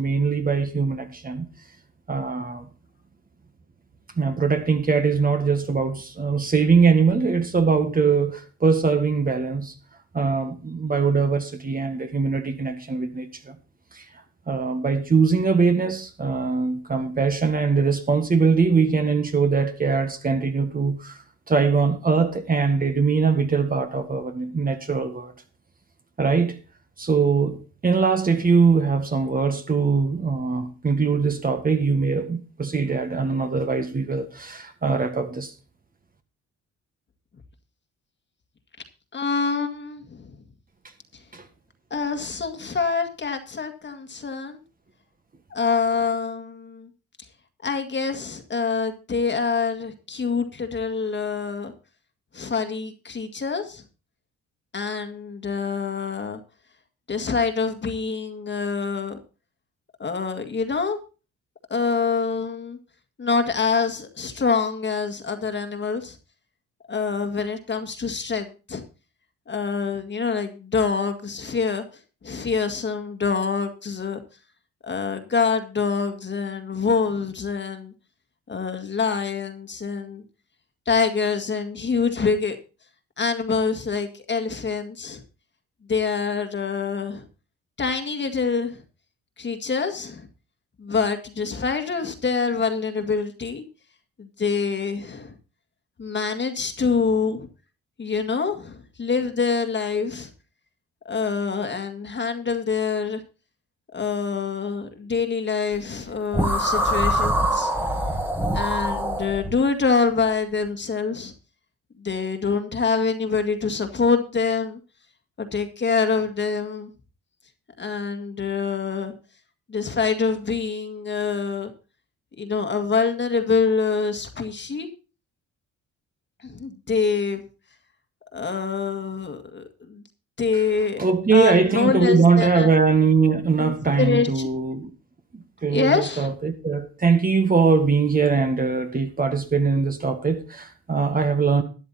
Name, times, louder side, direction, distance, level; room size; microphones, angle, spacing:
voice 1, 0.0-1.5 2.1-2.7 4.2-9.7 10.1-13.5 13.9-14.0 14.5-21.1 21.5-25.3 26.2-26.6 27.0-35.5 41.3-41.4 131.0-134.9 135.3-141.6, right 5 dB, 30° right, 1.7 m, -21 dB
voice 2, 39.1-40.3 41.9-44.6 45.5-46.9 47.6-51.7 52.3-53.8 54.7-56.4 57.1-59.2 60.0-61.0 61.7-62.8 63.2-66.2 66.9-68.8 69.5-71.8 72.2-74.2 74.8-77.9 78.5-80.2 80.9-82.6 83.2-85.2 85.9-87.2 87.8-88.8 89.4-90.3 90.8-93.6 94.2-95.4 96.0-97.5 98.0-100.3 101.1-103.2 103.9-107.7 108.5-111.3 112.0-114.8 115.4-116.9 117.8-119.1 119.7-121.7 122.4-124.9 126.4-127.4 128.3-130.0 130.4-131.0 131.3-132.7 133.6-134.5 135.7-136.3, left 5 dB, 35° left, 1.9 m, -25 dB
sound 1, 106.3-109.5, right 1 dB, 5° right, 1.9 m, -24 dB
12.5 x 10.0 x 4.2 m
cardioid pair, 90°, 30 cm